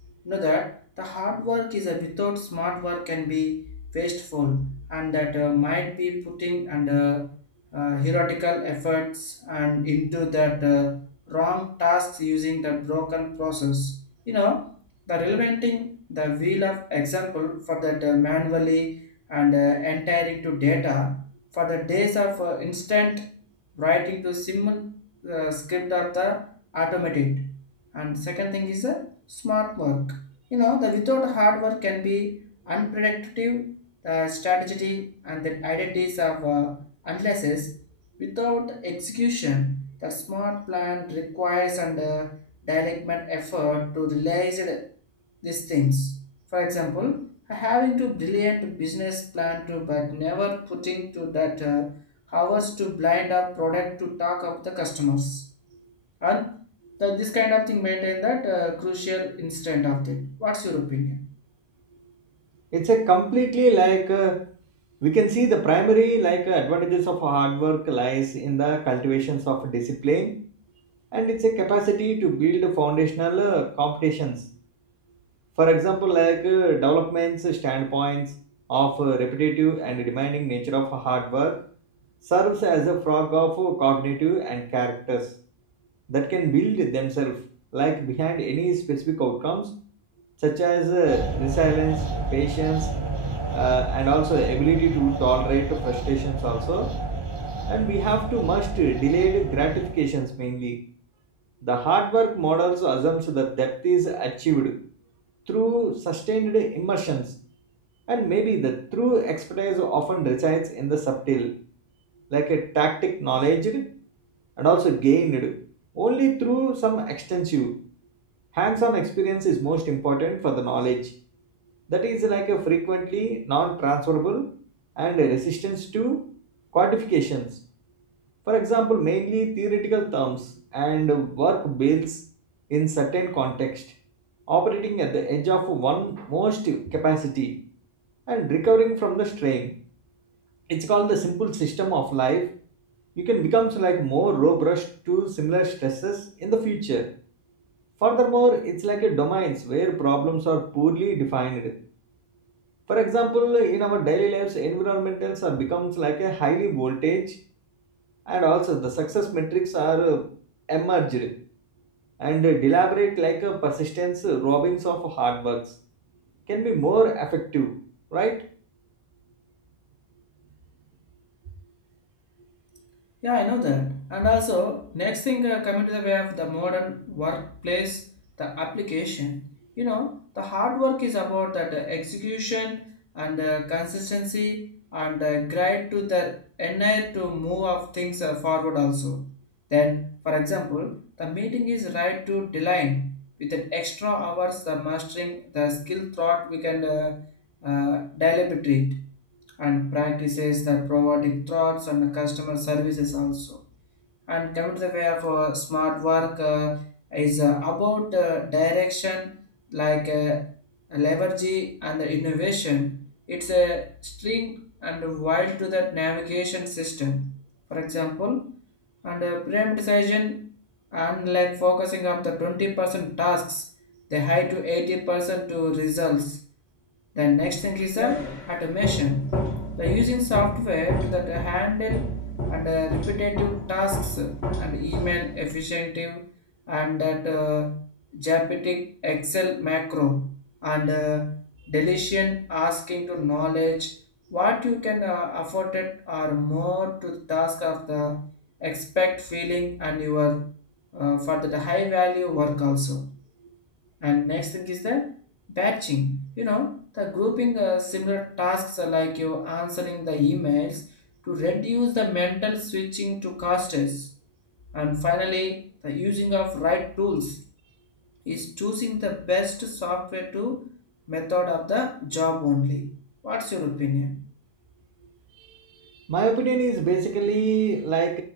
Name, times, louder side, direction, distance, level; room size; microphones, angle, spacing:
voice 1, 0.2-3.7 3.9-7.3 7.7-11.0 11.3-14.0 14.3-14.7 15.1-19.0 19.3-21.2 21.5-23.3 23.8-24.8 25.2-26.4 26.7-27.6 27.9-30.2 30.5-32.4 32.7-33.8 34.0-36.8 37.0-37.7 38.2-42.4 42.6-44.9 45.4-46.2 46.5-51.9 52.3-55.4 56.2-56.5 57.0-61.3 173.2-178.1 178.4-179.4 179.8-189.3 189.7-197.2 197.6-199.1 199.6-203.6 204.3-206.9 207.1-209.3 209.7-210.5 210.9-213.0 213.3-217.3 217.7-218.5 219.0-220.4 220.9-223.7 224.1-226.4 227.2-229.4 229.8-232.1 232.5-236.3 236.7-237.8 238.1-240.3 240.6-241.4 241.7-243.9 244.3-248.2 248.6-250.5 250.9-253.1 254.0-255.1 255.5-260.8 261.2-264.1 264.7-267.4 268.3-270.6 271.1-272.9 273.2-274.2, left 4 dB, 45° left, 0.6 m, -25 dB
voice 2, 62.7-64.4 65.0-70.4 71.1-74.4 75.6-78.3 78.7-81.6 82.2-85.3 86.1-87.4 87.7-89.7 90.4-92.0 92.3-92.9 93.5-96.9 97.7-100.8 101.6-104.8 105.5-107.3 108.1-111.5 112.3-113.8 114.6-115.6 115.9-117.7 118.5-121.1 121.9-124.5 125.0-126.2 126.7-127.5 128.5-132.2 132.7-133.8 134.5-137.5 138.3-139.8 140.7-142.5 143.2-147.1 148.0-151.8 152.9-157.4 158.3-160.3 160.7-161.3 162.2-165.7 166.5-167.7 168.1-168.4 276.1-278.2, right 5 dB, 60° right, 0.8 m, -23 dB
sound 1, 91.1-100.3, right 3 dB, 30° right, 0.6 m, -29 dB
sound 2, 227.5-235.7, equal, 85° left, 1.4 m, -30 dB
8.4 x 3.3 x 4.0 m
omnidirectional pair, 1.1 m